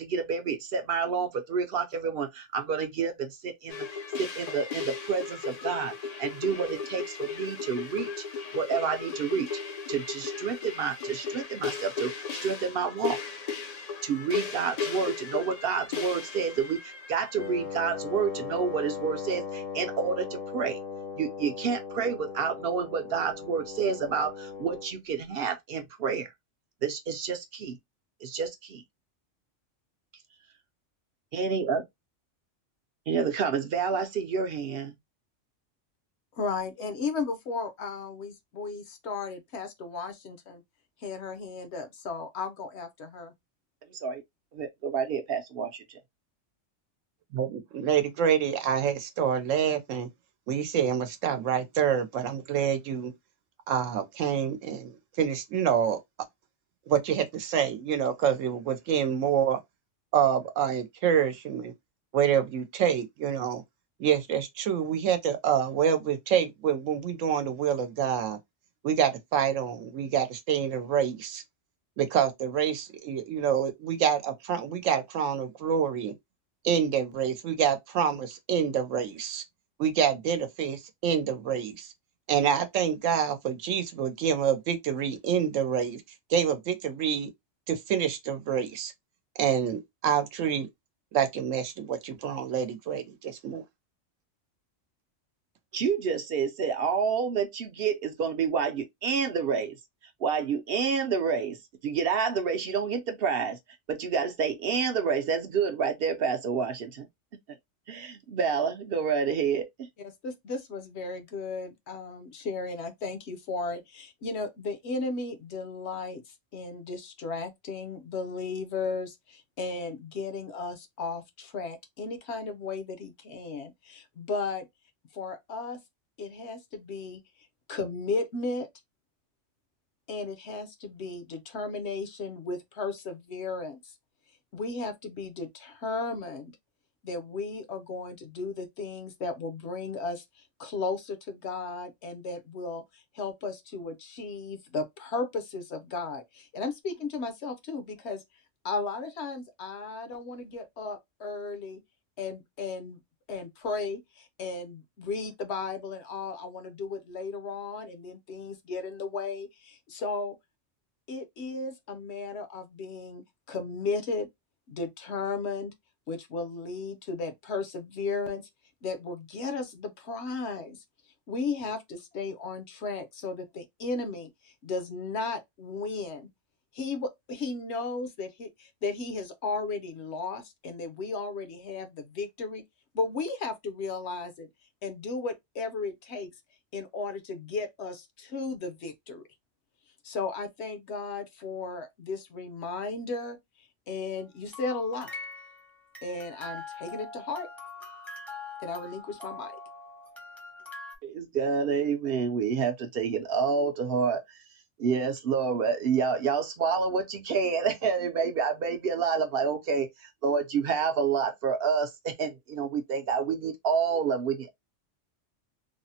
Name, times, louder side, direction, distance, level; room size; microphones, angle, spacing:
voice 1, 0.0-3.9 4.2-5.9 6.2-8.2 8.5-9.5 9.9-12.1 12.4-13.2 14.0-20.8 21.2-26.3 26.8-27.8 28.2-28.8 31.3-31.8 33.1-35.0 43.9-44.2 44.5-46.0 95.7-99.8 100.2-101.6 101.8-103.6 103.9-107.1 107.9-109.9 201.0-204.2 204.8-214.5, right 6 dB, 60° right, 0.7 m, -29 dB
sound 1, 3.7-17.6, left 5 dB, 50° left, 0.5 m, -36 dB
Wind instrument woodwind instrument, 17.4-25.0, left 6 dB, 85° left, 1.1 m, -38 dB
voice 2, 36.4-40.6 41.0-43.3 110.0-124.7 125.1-125.8 126.2-127.2 127.7-128.7 130.1-133.9 134.5-136.5 137.0-140.2 140.6-148.2 148.6-151.8 152.2-153.0 153.3-160.4 161.1-164.3 164.7-165.7 166.1-168.5 168.8-170.8 171.3-176.3 176.7-182.6 182.9-184.5 184.8-186.3 186.7-189.2 190.0-193.4 193.9-195.1 196.0-197.5 198.6-199.5, left 3 dB, 70° left, 0.9 m, -35 dB
voice 3, 47.3-50.1 50.5-53.1 53.7-56.0 56.9-59.6 60.1-61.7 62.1-63.6 64.0-68.4 68.8-71.4 72.0-76.1 76.6-79.4 79.8-81.9 82.3-86.0 86.3-87.3 87.7-88.9 89.4-90.7 91.1-93.6, right 8 dB, 90° right, 1.0 m, -27 dB
sound 2, 194.5-201.0, left 3 dB, ahead, 0.5 m, -43 dB
3.3 x 2.0 x 2.6 m
omnidirectional pair, 1.3 m